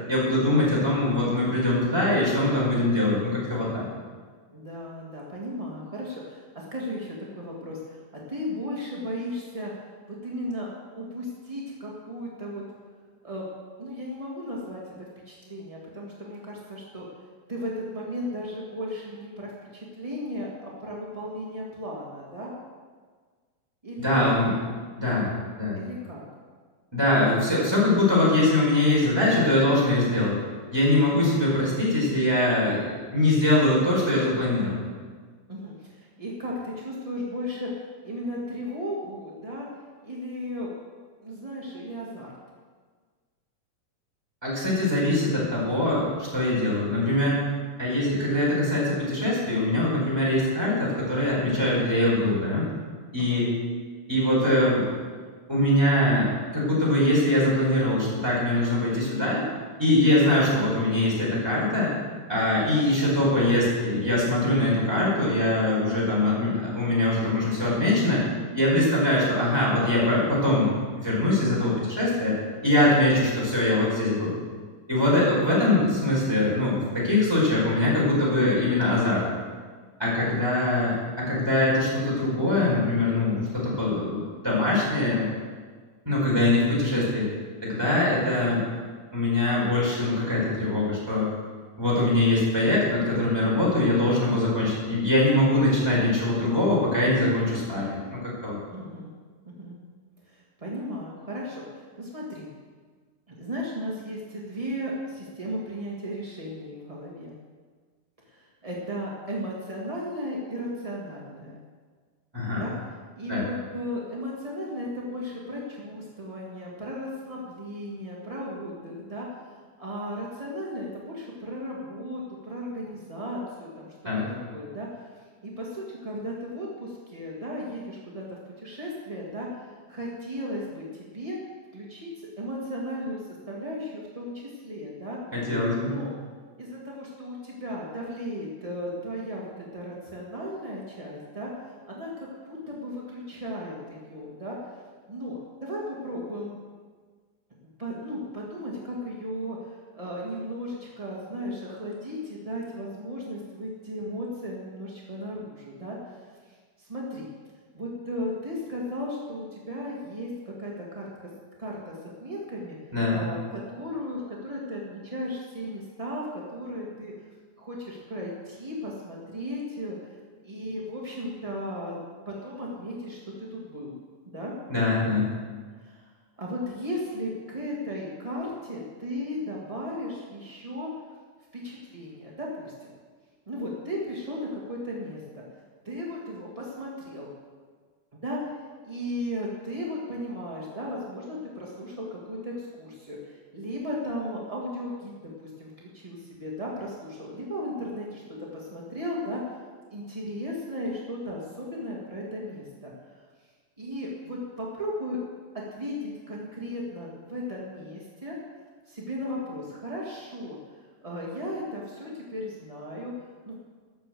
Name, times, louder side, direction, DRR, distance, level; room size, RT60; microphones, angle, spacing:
voice 1, 0.1-3.8 24.0-24.5 24.9-25.3 25.6-25.8 26.9-30.4 30.7-34.8 44.4-47.4 47.8-52.7 53.1-53.5 54.1-54.9 55.5-59.4 59.8-61.9 62.3-68.2 68.5-70.7 71.0-72.3 72.6-74.3 74.9-79.2 80.0-85.2 86.0-87.3 87.6-88.6 89.1-91.3 91.8-98.6 112.3-112.6 113.3-113.4 124.0-124.2 135.3-135.9 162.9-163.2 174.7-175.2, left 1 dB, 5° right, -6 dB, 4.3 m, -23 dB
voice 2, 4.5-9.7 10.1-10.7 10.9-12.6 13.2-13.5 13.8-17.1 17.5-22.5 23.8-24.2 25.7-26.2 31.1-31.4 35.5-37.7 38.0-39.7 40.0-40.7 41.2-42.3 53.2-53.5 75.1-75.4 80.2-80.5 98.7-99.1 99.4-99.8 100.3-102.5 103.3-107.3 108.2-111.6 112.5-112.7 113.2-119.5 119.8-123.9 124.5-131.4 131.7-135.2 135.8-136.1 136.6-144.8 145.1-146.6 147.8-156.3 156.8-157.3 157.7-161.1 161.6-161.9 162.2-162.8 163.1-167.1 167.6-169.9 170.4-172.0 172.2-173.9 174.2-174.6 175.8-176.0 176.4-180.9 181.5-182.9 183.5-185.4 185.8-187.3 188.1-188.6 188.8-195.1 195.4-199.6 199.9-203.2 203.8-205.2 205.5-208.4 208.9-210.6 211.0-213.2 213.4-213.5, equal, 40° right, -4 dB, 0.5 m, -35 dB
13.0 x 6.9 x 7.6 m, 1.5 s
omnidirectional pair, 4.2 m